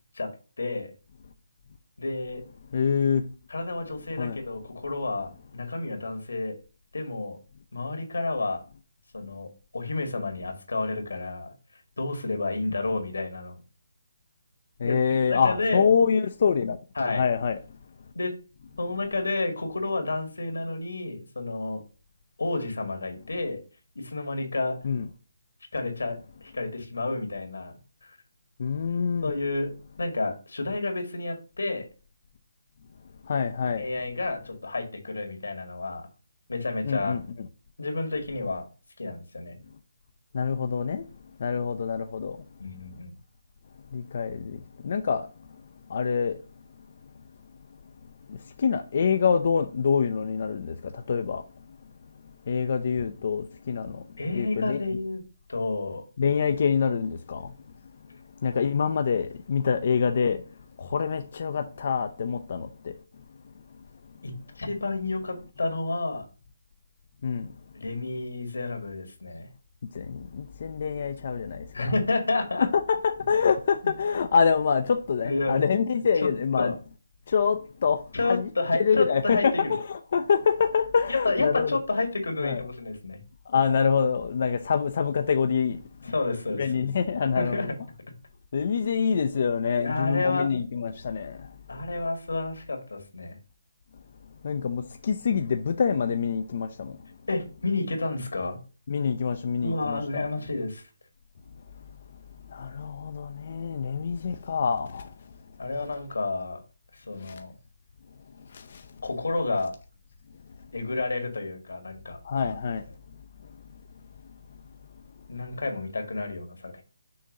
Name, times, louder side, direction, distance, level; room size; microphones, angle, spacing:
voice 1, 0.6-0.9 2.0-2.4 3.5-6.6 6.9-7.4 7.7-8.6 9.1-11.5 12.0-13.6 14.8-15.9 17.0-17.3 18.1-18.3 18.8-21.8 22.4-23.6 24.0-24.8 25.7-28.2 29.2-29.7 30.0-31.9 33.8-36.1 36.5-37.2 37.8-38.7 39.0-39.5 42.6-43.1 54.2-55.2 55.5-56.0 64.2-66.3 67.7-69.5 71.7-72.7 73.8-73.9 75.2-75.6 76.6-76.8 78.1-79.8 81.1-83.2 86.0-86.9 87.4-87.8 89.8-90.5 91.7-93.4 97.3-98.6 99.6-100.8 105.6-106.6 106.9-107.6 109.0-109.7 110.7-112.5 115.3-116.8, left 3 dB, 85° left, 2.1 m, -30 dB
voice 2, 2.7-3.3 4.2-4.4 14.8-17.6 24.8-25.1 28.6-29.3 33.2-33.9 36.8-37.5 40.3-41.1 41.4-42.4 42.7-42.8 43.9-45.5 45.9-46.4 48.3-51.8 52.2-54.1 54.3-54.8 56.2-57.5 58.4-63.0 67.2-67.5 69.9-71.9 72.6-73.0 73.2-76.7 77.3-81.8 82.4-82.6 83.5-85.8 86.6-87.7 88.5-91.5 94.4-97.1 98.9-100.3 102.4-105.3 107.1-107.4 108.4-109.0 112.2-112.8 113.4-113.6, left 6 dB, 45° left, 0.5 m, -26 dB
6.3 x 2.8 x 5.3 m
hypercardioid pair, 170°, 0 cm